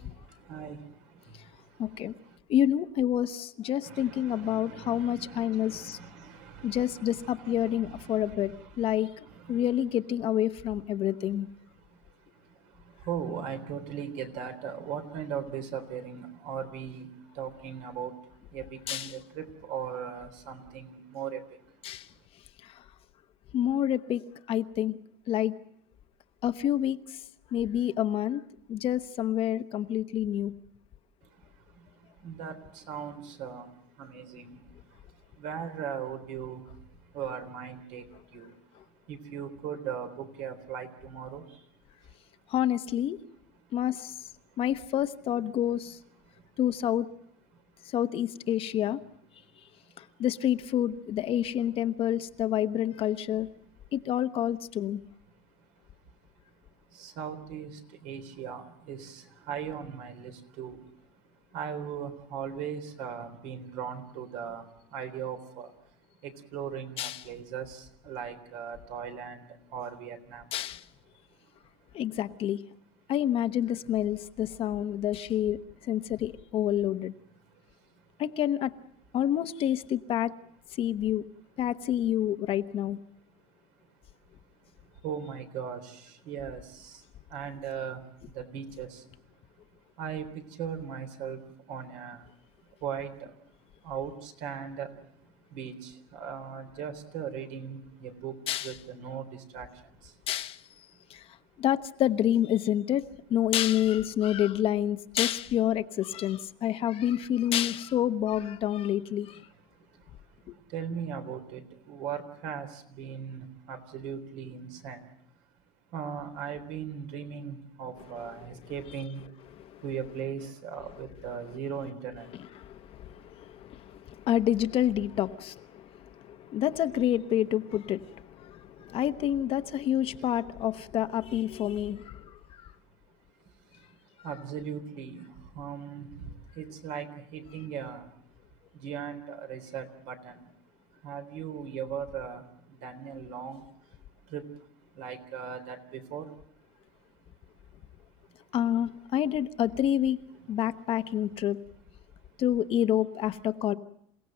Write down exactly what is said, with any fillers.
Hi. Okay. You know, I was just thinking about how much I miss just disappearing for a bit, like really getting away from everything. Oh, I totally get that. Uh, What kind of disappearing are we talking about? A weekend trip or uh, something more epic? More epic, I think, like a few weeks, maybe a month, just somewhere completely new. That sounds uh, amazing. Where uh, would you or might take you if you could uh, book a flight tomorrow? Honestly, must, my first thought goes to South Southeast Asia. The street food, the Asian temples, the vibrant culture, it all calls to me. Southeast Asia is high on my list too. I've always uh, been drawn to the idea of uh, exploring uh, places like uh, Thailand or Vietnam. Exactly. I imagine the smells, the sound, the sheer sensory overloaded. I can at- almost taste the Patsy view, Patsy you right now. Oh my gosh, yes, and uh, the beaches. I picture myself on a quiet outstand beach, uh, just uh, reading a book with no distractions. That's the dream, isn't it? No emails, no deadlines, just pure existence. I have been feeling so bogged down lately. Tell me about it. Work has been absolutely insane. Uh, I've been dreaming of uh, escaping to a place uh, with uh, zero internet. A digital detox. That's a great way to put it. I think that's a huge part of the appeal for me. Absolutely. Um, it's like hitting a giant reset button. Have you ever uh, done a long trip like uh, that before? Uh, I did a three week backpacking trip through Europe after college.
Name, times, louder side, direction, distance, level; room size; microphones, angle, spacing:
voice 1, 1.8-2.1 2.5-6.0 6.6-8.5 8.8-9.1 9.5-11.5 18.9-19.1 21.8-22.0 23.5-24.2 24.5-25.0 25.3-25.5 26.4-27.0 27.5-28.4 28.7-30.5 42.5-43.2 43.7-44.1 44.6-46.0 46.6-47.1 47.9-49.0 50.2-53.5 53.9-55.0 67.0-67.2 70.5-70.8 71.9-72.6 73.1-75.6 75.9-77.1 78.2-78.7 79.1-80.3 80.8-81.2 81.6-83.0 98.5-98.7 100.3-100.6 101.1-101.2 101.6-103.0 103.3-109.4 119.6-119.7 122.6-124.0 124.2-125.8 126.3-132.2 148.5-150.2 150.5-151.6 152.4-153.7, left 11 dB, 40° left, 1.0 m, -28 dB
voice 2, 3.9-8.3 13.1-17.1 17.4-18.1 18.5-21.4 32.2-33.7 34.0-34.6 35.4-36.6 37.1-38.0 38.3-38.5 39.1-41.4 57.0-57.7 58.0-59.2 59.5-60.3 60.6-60.8 61.5-64.6 64.9-65.7 66.2-70.4 85.0-85.8 86.3-86.6 87.3-88.0 88.4-88.9 90.0-91.4 91.7-92.2 92.8-93.1 93.9-94.9 95.5-98.3 98.6-99.3 99.5-99.7 110.7-111.6 111.9-112.7 113.0-115.0 115.9-119.2 119.8-122.3 134.2-135.2 135.6-136.1 136.6-137.1 137.3-138.0 138.8-140.4 141.0-142.4 142.8-143.6 144.3-144.4 145.0-146.3, right 8 dB, 65° right, 3.8 m, -38 dB
28.0 x 17.0 x 7.8 m
supercardioid pair, 135°, 14 cm